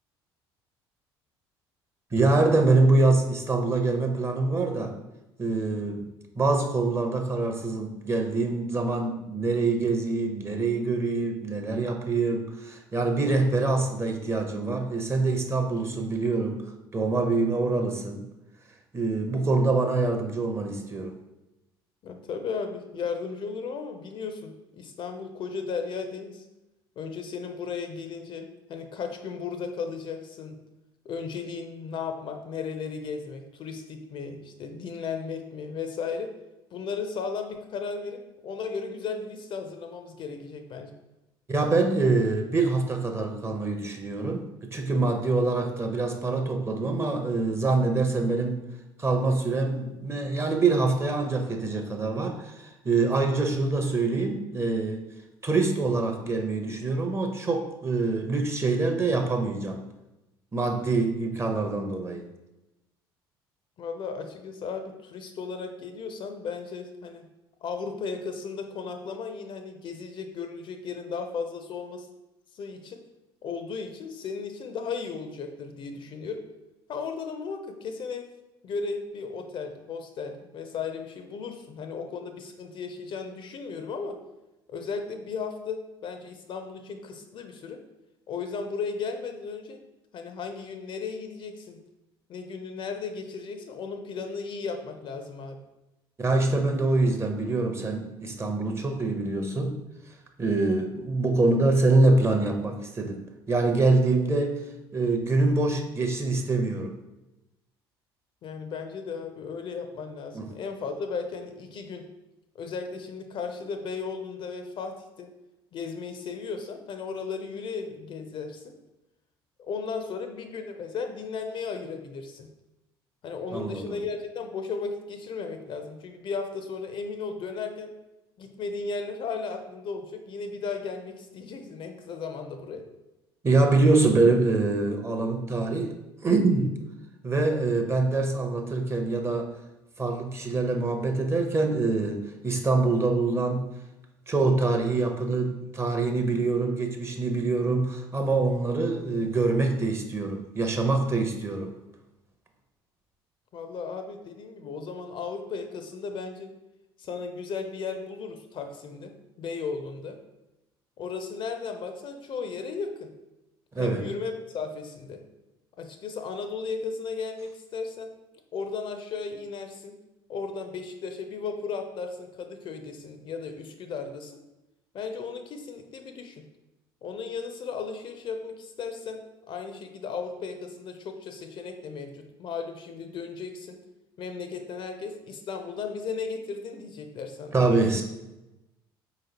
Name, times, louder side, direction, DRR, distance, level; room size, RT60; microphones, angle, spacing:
voice 1, 2.1-5.0 5.4-6.0 6.4-16.6 16.9-18.3 18.9-21.1 41.5-44.4 44.7-48.6 49.0-55.0 55.4-59.8 60.5-62.2 96.2-99.8 100.4-104.6 104.9-106.9 110.3-110.5 123.5-124.0 133.4-135.9 136.2-136.8 137.2-139.5 140.0-143.6 144.3-151.7 163.7-164.1 187.5-188.0, right 3 dB, 20° right, 4 dB, 0.6 m, -25 dB
voice 2, 22.0-26.5 27.0-30.6 31.0-36.4 36.7-40.9 63.8-67.3 67.6-72.1 72.5-73.0 73.4-76.5 76.9-78.3 78.6-84.2 84.7-87.8 88.3-89.8 90.1-91.8 92.3-95.6 108.4-112.1 112.5-115.3 115.7-118.7 119.6-122.5 123.2-127.9 128.4-132.9 153.5-156.5 157.0-160.2 161.0-163.1 163.8-165.2 165.8-168.1 168.5-169.9 170.3-174.4 174.9-176.4 177.0-179.2 179.5-183.8 184.2-187.5, left 5 dB, 40° left, 7 dB, 0.5 m, -35 dB
4.6 x 2.9 x 2.9 m, 0.95 s
figure-of-eight pair, 60°, 13 cm